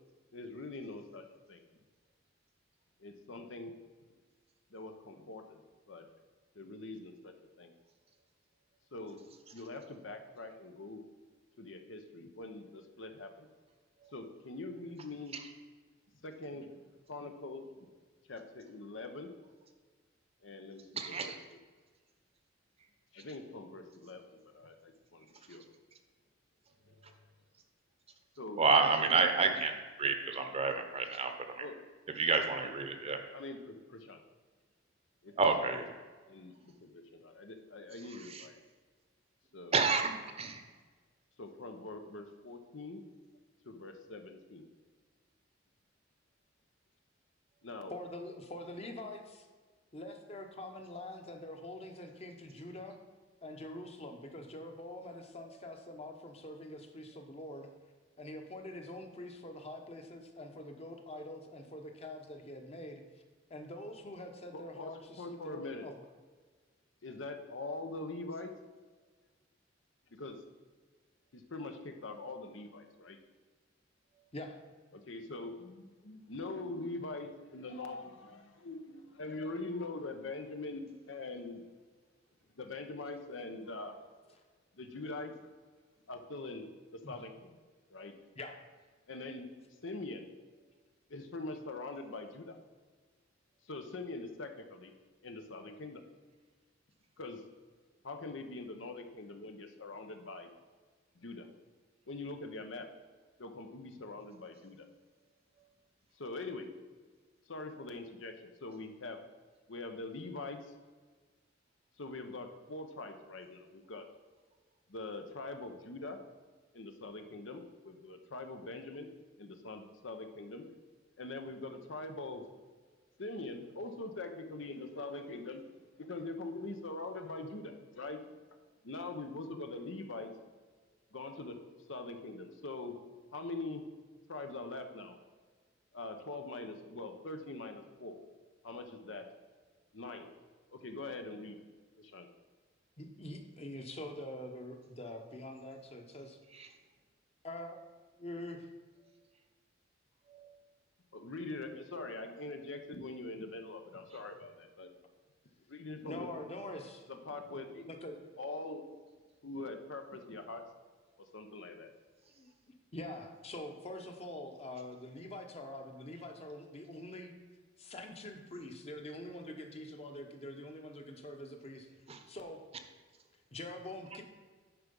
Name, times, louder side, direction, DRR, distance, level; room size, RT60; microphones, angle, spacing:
voice 1, 0.3-1.6 3.0-3.7 4.7-5.6 5.9-6.1 6.5-7.7 8.9-9.2 9.5-11.0 11.6-13.5 14.1-15.3 16.2-16.8 17.1-17.9 18.3-19.3 20.4-21.6 23.1-25.6 26.8-27.1 28.4-29.6 31.6-31.8 32.4-32.7 33.3-34.2 35.2-35.8 36.3-38.6 39.5-39.9 41.4-43.0 43.6-44.7 47.6-47.9 64.5-64.9 65.2-65.9 67.0-68.5 70.1-70.4 71.3-73.2 74.9-81.6 82.6-84.0 84.7-85.5 86.1-87.6 87.9-88.2 89.1-89.5 89.8-90.3 91.1-92.6 93.6-94.9 95.2-96.0 97.2-97.4 98.0-100.5 101.1-101.5 102.1-102.9 103.4-104.9 106.2-106.7 107.5-109.2 109.7-110.7 112.0-114.1 114.9-116.2 116.7-119.1 119.4-120.7 121.2-122.5 123.2-125.6 126.0-128.2 128.8-130.3 131.1-133.0 133.3-133.8 134.3-135.2 135.9-138.2 138.6-139.3 139.9-140.3 140.7-141.6 142.0-142.3 151.1-154.9 155.7-156.3 157.1-157.9 158.4-158.8 159.4-160.6 161.2-161.9, left 2 dB, 85° left, 6 dB, 0.9 m, -43 dB
voice 2, 21.0-21.4 28.6-29.7 30.0-31.6 32.2-33.2 35.4-35.8 38.3-38.4 39.7-40.1 40.4-40.6 146.6-146.7 172.1-172.2, right 4 dB, 30° right, 7 dB, 0.8 m, -29 dB
voice 3, 47.9-49.5 49.9-53.0 53.4-57.7 58.2-63.0 63.5-65.9 74.3-74.6 87.0-87.1 88.4-88.6 143.0-146.4 147.4-147.7 148.2-148.7 156.0-157.0 157.9-158.3 162.4-162.5 162.9-167.3 167.8-171.9 172.3-172.7 173.5-174.2, left 1 dB, 35° left, 5 dB, 1.0 m, -45 dB
10.5 x 4.7 x 5.4 m, 1.4 s
head